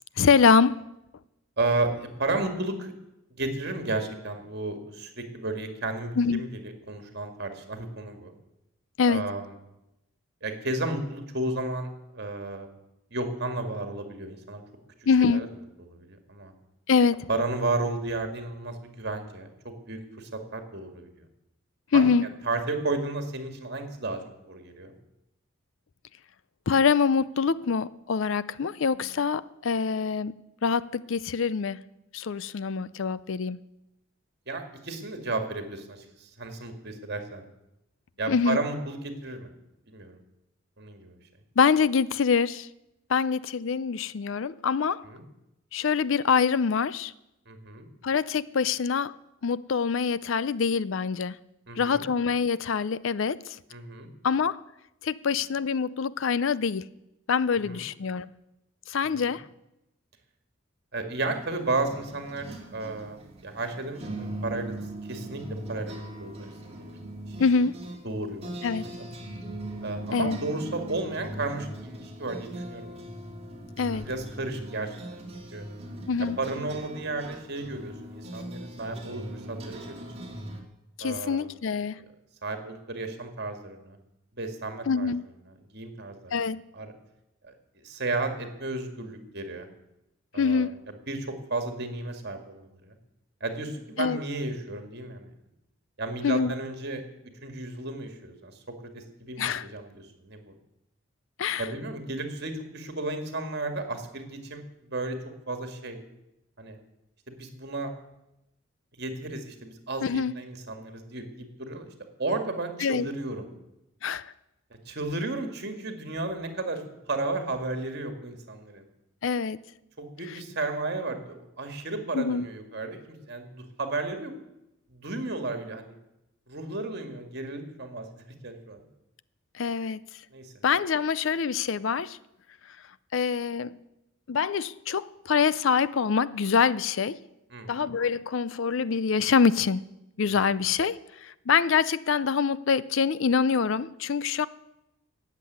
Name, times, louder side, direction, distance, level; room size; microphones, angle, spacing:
voice 1, 0.2-0.8 6.2-6.4 9.0-9.2 15.1-15.4 16.9-17.3 21.9-22.3 26.7-30.3 30.6-31.8 32.1-33.6 38.3-38.6 41.6-42.7 43.1-45.0 45.7-47.1 48.0-49.1 49.4-51.4 51.8-53.6 54.2-54.6 55.0-56.9 57.3-58.3 58.9-59.5 67.4-67.7 68.6-68.8 70.1-70.4 73.8-74.0 76.1-76.4 81.0-82.0 84.9-85.2 86.3-86.6 90.4-90.8 94.0-94.2 96.2-96.5 99.4-99.7 101.4-101.7 110.0-110.3 112.8-113.1 114.0-114.3 119.2-119.6 122.1-122.5 129.6-130.0 130.6-132.2 133.1-133.8 134.3-137.2 137.7-139.9 140.2-144.5, left 6 dB, 60° left, 0.4 m, -25 dB
voice 2, 1.6-2.9 3.4-6.6 6.9-8.3 9.1-9.5 10.4-12.7 13.1-14.6 15.3-15.5 15.9-16.5 17.3-21.1 21.9-22.1 22.4-24.9 34.5-37.4 38.2-39.5 39.9-40.2 40.8-41.2 45.0-45.2 47.5-47.9 51.7-52.0 53.7-54.1 57.6-57.8 59.2-59.3 60.9-62.5 62.7-64.7 65.1-65.4 65.7-66.9 68.0-68.5 68.8-69.1 69.8-73.0 74.1-75.2 75.5-75.7 76.4-80.1 81.0-81.5 82.4-84.0 84.4-85.1 85.7-86.4 86.7-86.9 87.8-89.7 90.3-90.7 91.1-92.9 93.4-95.3 96.0-97.0 97.4-98.5 98.9-100.5 101.6-105.2 105.5-106.0 106.6-106.8 107.3-107.9 109.0-111.9 112.2-113.5 114.9-116.8 117.1-118.8 120.0-123.0 123.3-124.3 124.9-126.0 126.5-128.0 128.4-128.8 130.3-130.5 137.5-137.9 140.2-140.5, right 2 dB, 50° right, 2.1 m, -33 dB
sound 1, 61.1-80.6, right 1 dB, 25° right, 2.3 m, -40 dB
13.5 x 8.4 x 9.4 m
head